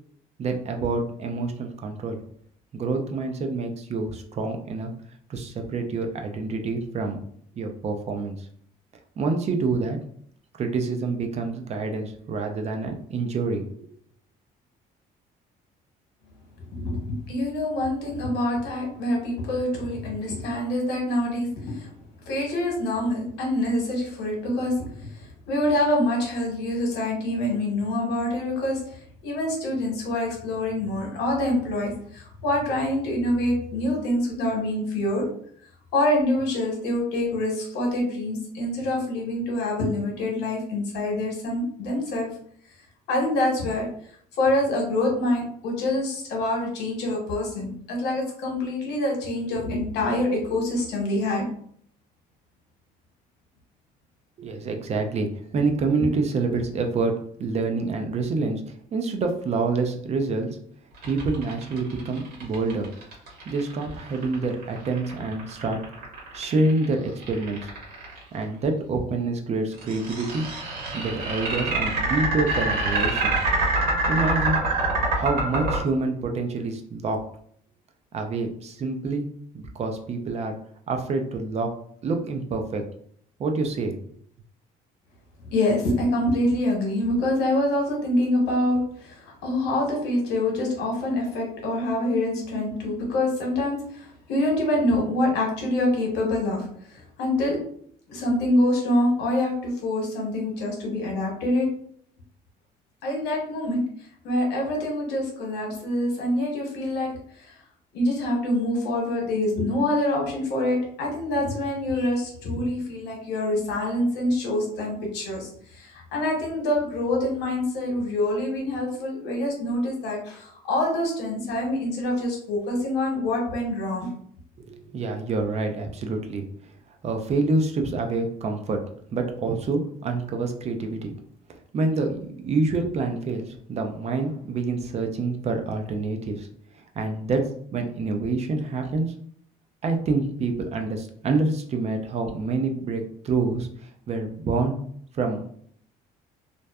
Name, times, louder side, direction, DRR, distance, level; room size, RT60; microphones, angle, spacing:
voice 1, 0.4-2.2 2.7-4.9 5.3-7.2 7.6-8.5 9.2-10.0 10.6-13.9 54.4-60.6 61.0-62.9 63.5-65.8 66.3-67.7 68.3-70.5 70.9-73.3 74.1-74.6 75.2-77.2 78.1-79.3 79.5-80.6 80.9-81.8 82.0-82.8 83.4-84.0 124.6-126.5 127.0-128.8 129.1-131.1 131.7-136.5 137.0-139.1 139.8-143.7 144.1-144.8 145.1-145.4, right 3 dB, 40° right, 4 dB, 0.4 m, -27 dB
voice 2, 16.7-21.9 22.2-35.3 35.9-42.3 43.1-43.9 44.4-51.4 85.5-97.6 98.1-101.7 103.0-103.8 104.2-107.1 107.4-107.5 107.9-124.1, left 1 dB, 85° left, -1 dB, 1.0 m, -26 dB
sound 1, 61.0-68.2 69.8-75.8, right 2 dB, 60° right, 1.2 m, -26 dB
2.5 x 2.2 x 2.2 m, 0.62 s
cardioid pair, 110°, 17 cm